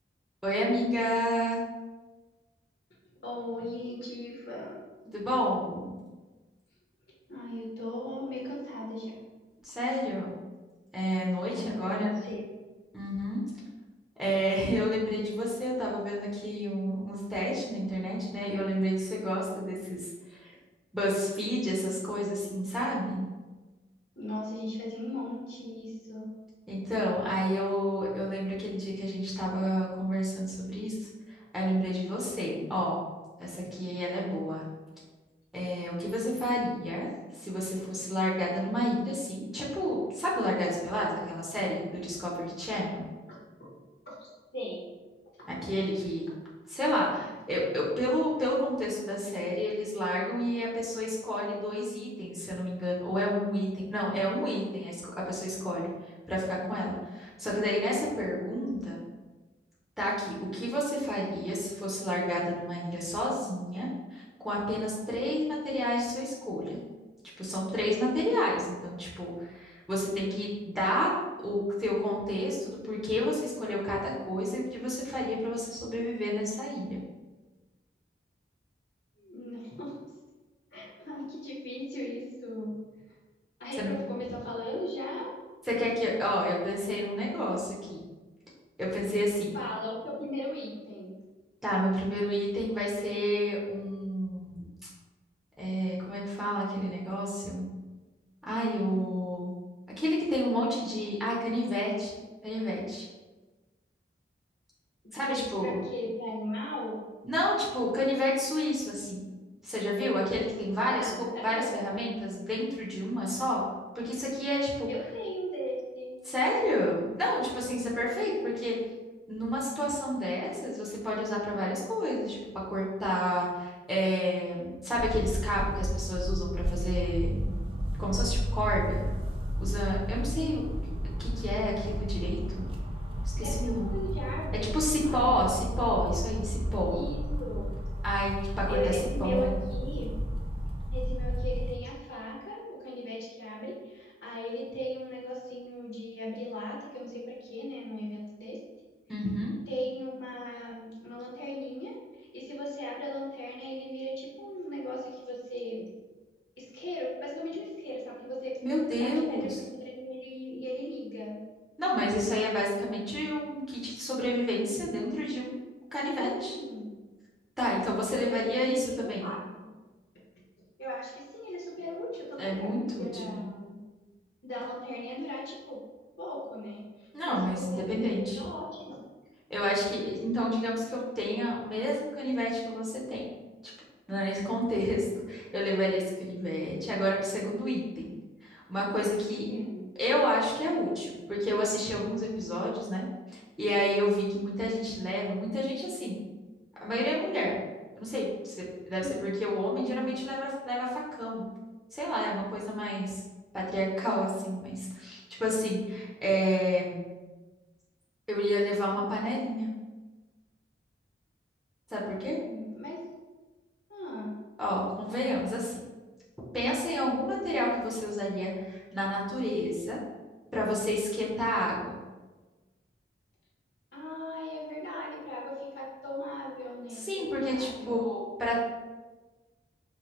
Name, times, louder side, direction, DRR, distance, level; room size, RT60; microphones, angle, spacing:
voice 1, 0.4-1.6 5.1-6.0 9.6-10.3 10.9-12.1 12.9-13.4 14.2-20.0 20.3-20.4 20.9-23.2 26.7-33.0 33.4-34.6 35.5-37.1 37.3-43.0 45.5-46.3 46.7-55.0 55.3-55.9 56.3-59.0 60.0-66.8 67.4-77.0 83.8-83.9 85.7-88.0 88.8-89.6 91.6-94.6 95.6-97.7 98.5-99.6 100.0-102.1 102.4-103.1 105.1-105.8 107.2-109.3 109.6-113.6 113.9-114.9 116.2-118.8 119.3-122.4 122.7-127.4 128.0-129.1 129.6-130.6 131.2-132.6 133.4-133.9 134.7-136.9 138.0-139.5 149.1-149.5 158.6-159.6 161.8-165.6 165.9-166.5 167.6-169.3 172.4-173.5 177.1-178.4 179.5-183.3 184.1-188.1 188.5-189.5 190.0-193.0 193.3-196.2 196.8-197.6 197.9-198.6 198.9-201.4 201.9-203.2 203.5-207.0 208.3-209.7 211.9-212.4 214.6-215.7 216.5-220.0 220.5-222.0 227.1-228.6, equal, ahead, -7 dB, 0.8 m, -30 dB
voice 2, 3.2-4.8 7.3-9.2 11.5-12.5 24.2-26.3 43.3-43.4 44.0-44.9 79.2-80.0 80.7-82.7 83.6-85.3 89.5-91.1 105.3-107.0 110.9-111.9 114.9-116.1 130.3-130.6 133.3-135.3 136.9-137.7 138.4-140.1 140.9-148.6 149.7-155.9 156.6-158.6 159.0-159.5 159.8-161.4 166.1-167.0 168.1-169.4 170.8-173.8 174.4-175.8 176.2-179.0 189.3-189.9 199.0-199.3 199.7-200.1 212.4-213.0 213.9-214.4 223.9-228.0, left 1 dB, 65° left, -4 dB, 1.3 m, -38 dB
sound 1, 124.9-141.8, equal, 30° right, 0.4 m, -32 dB
4.9 x 2.3 x 3.0 m, 1.2 s
head